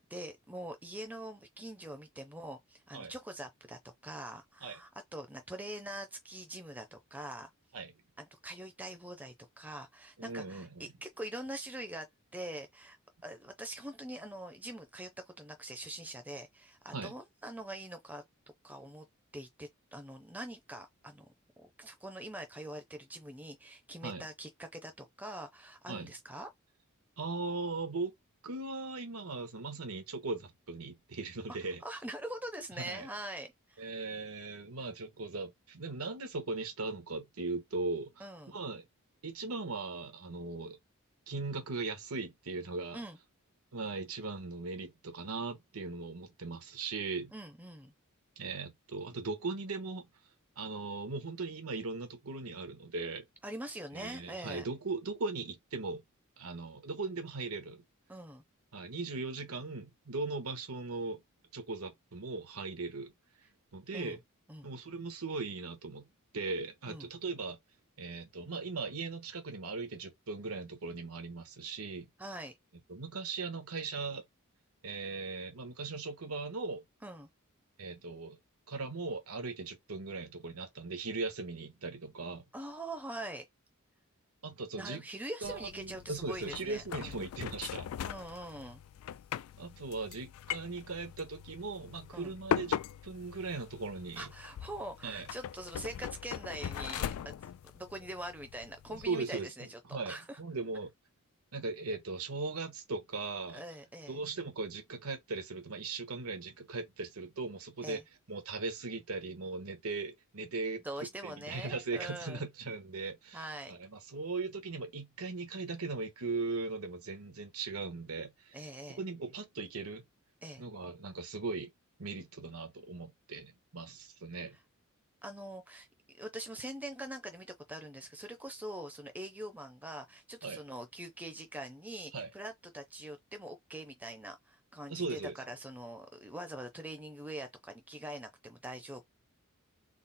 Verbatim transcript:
で、もう家の近所を見ても、あの、チョはい。コザップだとか、はい。あと、な、トレーナー付きジムだとか、はい。あと、通いたい放題とか、なんか、うんうんういん。結構いろんな種類があって、あ私、本当に、あの、ジム通ったことなくて、初心者で、あ、はい。どんなのがいいのかとか思っていて、あの、何か、あの、そこの今通われてるジムに決めはい。たきっかけだとか、あるんではい。すか？ああ、僕は今、そのまさにチョコザップに行っているので、あ、なるほどですね。はい。はい。えー、まあ、チョコザップ。でもなんでそこにしたのかっていうと、うん、まあ、一番は、あの、金額が安いっていうのが、うん、まあ、一番のメリットかなっていうのも思ってますし、うん、うん、えーっと、あと、どこにでも、あの、もう本当に今いろんなところにあるので、ありますよね。ええーはい、え。どこ、どこに行っても、あの、どこにでも入れる。うん。はい、にじゅうよじかん、どの場所のチョコザップも入れるのうん、で、うん、もうそれもすごいいいなと思って、あと、うん。例えば、えっと、まあ、今、家の近くにも歩いてじゅっぷんぐらいのところにもありますし、はい。えっと、昔、あの、会社、えーまあ、昔の職場の、うん。えっと、からも歩いてじゅっぷんぐらいのところにあったんで、昼休みに行ったりとか、ああ、はい。あとはそのなる、実昼休みに行けちゃうって家、すごいそうです。ですね。昼休みにも行ってました。うん、うん、あとは実家に帰った時も、まあ、うん。車でじゅっぷんぐらいのところに、ほう、はい。ちょっとその生活圏内に、あどこにでもあるみたいな、コンビニそうです、そうです。みたいですね、ちょっと。はい。なんでもう、なんか、えっと、正月とか、ええ、ええ、どうしてもこう実家帰ったりすると、まあ、一週間ぐらい実家帰ったりすると、もうそこでええ。もう食べ過ぎたり、もう寝て、寝てどうしても食ってみたいなね。生活になっちゃうんで、うん。はい。はい。まあ、そういう時にもいっかい、にかいだけでも行くのでも全然違うんで、ええ、そこにこうパッと行けるええ。ええのが、なんかすごいメリットだなと思ってますね。あの、私も宣伝かなんかで見たことあるんですけど、それこそ、その営業マンが、ちょっとはい。その休憩時間に、はい。フラッと立ち寄っても OK みたいな感じで、そうです、そうです。だから、その、わざわざトレーニングウェアとかに着替えなくても大丈夫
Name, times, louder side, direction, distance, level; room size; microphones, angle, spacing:
voice 1, 0.1-7.5 8.2-12.1 12.3-13.0 13.2-18.2 18.6-19.1 19.3-26.5 31.5-31.6 31.8-33.9 38.2-38.5 42.9-43.2 47.3-47.9 53.4-54.7 58.1-58.4 63.9-64.2 64.5-64.7 66.9-67.1 72.2-72.5 77.0-77.3 82.5-83.5 84.8-87.1 88.0-88.8 92.1-92.3 94.2-97.4 97.7-99.8 100.1-100.4 103.5-104.2 107.8-108.0 110.8-112.5 113.3-113.7 118.5-119.0 120.4-120.6 125.2-125.9 126.2-135.2 135.5-139.0, right 1 dB, 5° right, 0.5 m, -44 dB
voice 2, 10.2-10.9 16.9-17.1 24.0-24.3 25.9-26.1 27.2-28.1 28.4-31.8 32.8-33.1 33.8-38.8 39.2-40.8 41.3-43.0 43.7-47.3 48.4-50.1 50.6-53.2 53.9-56.0 56.4-57.8 58.7-61.2 61.5-63.1 63.7-64.2 64.6-66.1 66.3-67.6 68.0-72.1 72.9-74.2 74.8-76.8 77.8-78.4 78.7-82.5 84.4-85.1 85.4-87.9 89.6-94.3 95.0-95.3 98.9-100.9 101.5-103.6 104.1-108.0 108.3-110.8 111.2-118.6 119.0-120.0 120.6-121.7 122.0-124.6 130.4-130.6 132.1-132.3 134.9-135.3, right 3 dB, 85° right, 1.1 m, -39 dB
sound 1, 85.4-99.1, left 9 dB, 75° left, 0.3 m, -40 dB
3.8 x 2.0 x 4.0 m
head